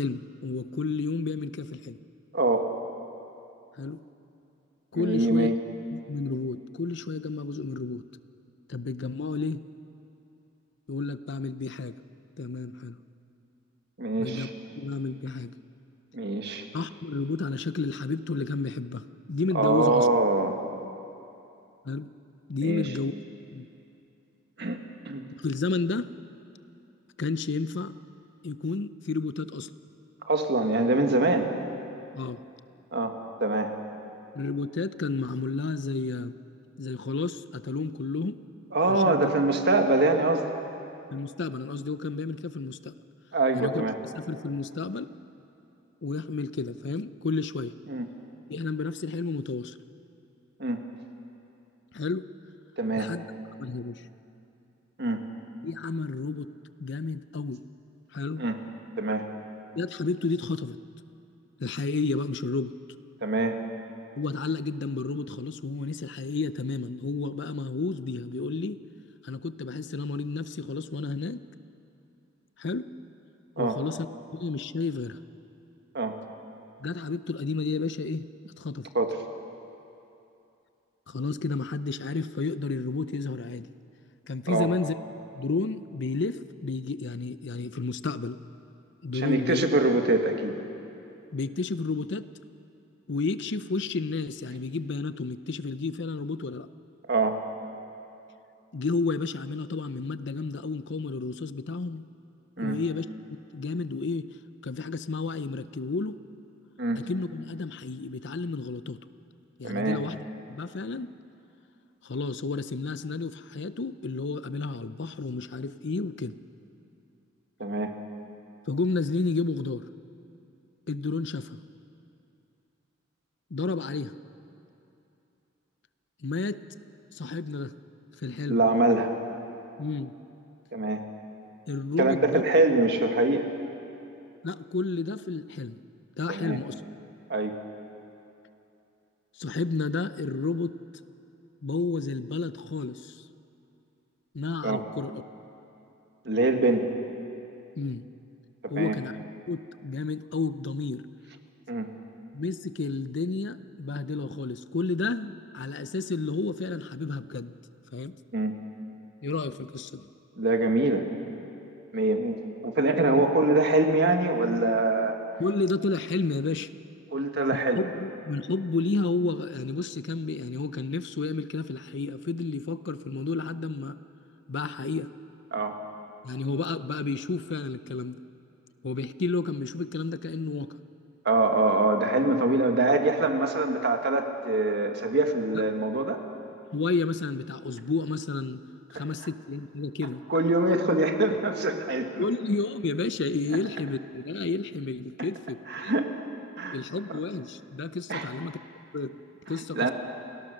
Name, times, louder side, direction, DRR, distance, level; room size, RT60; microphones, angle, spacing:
voice 1, 0.0-2.0 3.8-4.0 4.9-5.5 5.9-8.0 8.7-9.6 10.9-11.9 12.4-13.0 14.2-14.5 14.7-15.5 16.7-20.1 21.8-22.1 22.5-23.2 23.5-23.7 25.4-26.1 27.2-28.0 28.4-29.7 32.1-32.4 34.3-36.3 36.8-38.4 38.9-39.3 41.1-42.9 43.6-43.8 44.2-45.1 46.0-47.7 48.5-49.7 51.9-52.3 53.0-53.2 53.6-54.0 55.6-56.5 56.8-57.6 58.1-58.5 59.8-60.8 61.6-62.7 64.2-68.8 69.2-71.4 72.6-72.9 73.6-74.1 74.3-75.2 76.8-78.3 78.6-78.9 81.1-83.7 84.3-85.0 85.3-88.5 89.0-89.7 91.3-92.3 93.1-96.7 98.7-102.1 102.6-103.1 103.5-104.3 104.6-106.2 107.0-109.0 109.6-111.1 112.0-116.4 118.7-119.8 120.9-121.6 123.5-124.1 126.2-126.6 127.1-127.7 128.2-128.6 129.8-130.2 131.7-132.4 134.4-135.8 136.2-136.8 139.4-140.8 141.6-143.2 144.3-145.2 147.8-148.0 148.7-151.0 152.3-157.5 157.9-158.1 159.2-160.1 163.1-163.2 165.4-166.7 167.7-174.0 174.5-175.1 176.2-178.2 178.8-180.7 186.7-190.2 192.2-195.9 196.7-198.6 198.9-199.2 199.5-199.9, left 3 dB, 60° left, 14 dB, 0.6 m, -31 dB
voice 2, 2.3-2.7 4.9-5.6 14.0-14.5 16.1-16.7 19.5-20.6 22.6-22.9 24.6-24.8 25.1-25.2 30.3-31.5 32.9-33.7 38.7-40.4 43.3-43.9 47.9-48.1 50.6-50.8 52.8-53.1 55.0-55.2 58.4-58.6 59.0-59.3 63.2-63.6 73.6-73.8 75.9-76.2 79.0-79.2 84.5-84.7 89.2-90.5 97.1-97.4 102.6-102.8 106.8-107.0 109.6-110.0 117.6-117.9 128.5-129.1 130.7-131.0 132.0-133.5 136.3-136.6 137.3-137.5 144.6-144.8 146.3-146.8 148.6-148.9 151.7-151.9 158.3-158.5 160.4-161.0 161.9-162.4 162.6-165.2 167.1-167.8 175.5-175.8 181.3-186.2 189.0-189.1 190.3-192.2 195.7-196.1 196.6-196.8 198.1-198.3 199.7-199.9, right 2 dB, 55° right, 5 dB, 1.7 m, -24 dB
28.5 x 18.5 x 6.5 m, 2.7 s
head